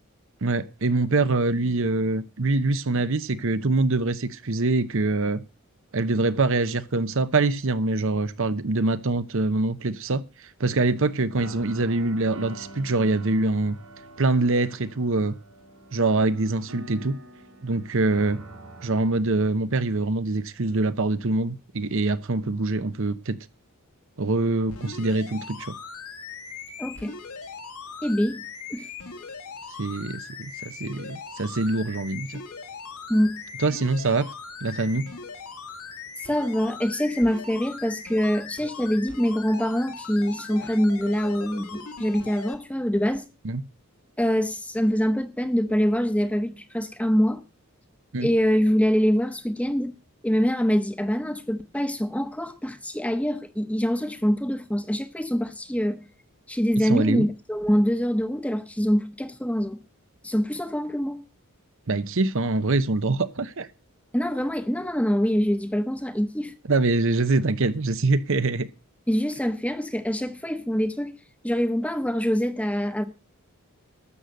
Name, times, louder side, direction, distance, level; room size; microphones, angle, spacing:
voice 1, 0.4-5.4 5.9-10.2 10.6-13.8 14.2-15.3 15.9-17.2 17.6-18.4 18.8-23.4 24.2-25.7 29.8-32.4 33.6-34.3 34.6-35.1 43.4-43.6 48.1-48.3 56.8-57.3 61.9-63.7 66.7-68.7, right 3 dB, 60° right, 0.9 m, -24 dB
sound 1, 11.3-19.8, right 1 dB, 75° right, 4.4 m, -45 dB
sound 2, 24.7-42.6 43.1-43.2, left 5 dB, 75° left, 2.4 m, -40 dB
voice 2, 26.8-27.2 28.0-28.4 28.7-28.9 33.1-33.4 36.2-43.2 44.2-47.4 48.2-49.9 50.2-56.1 56.5-59.8 60.2-61.2 64.1-66.6 69.1-71.2 71.4-73.0, equal, 5° left, 1.0 m, -24 dB
12.5 x 6.8 x 7.8 m
head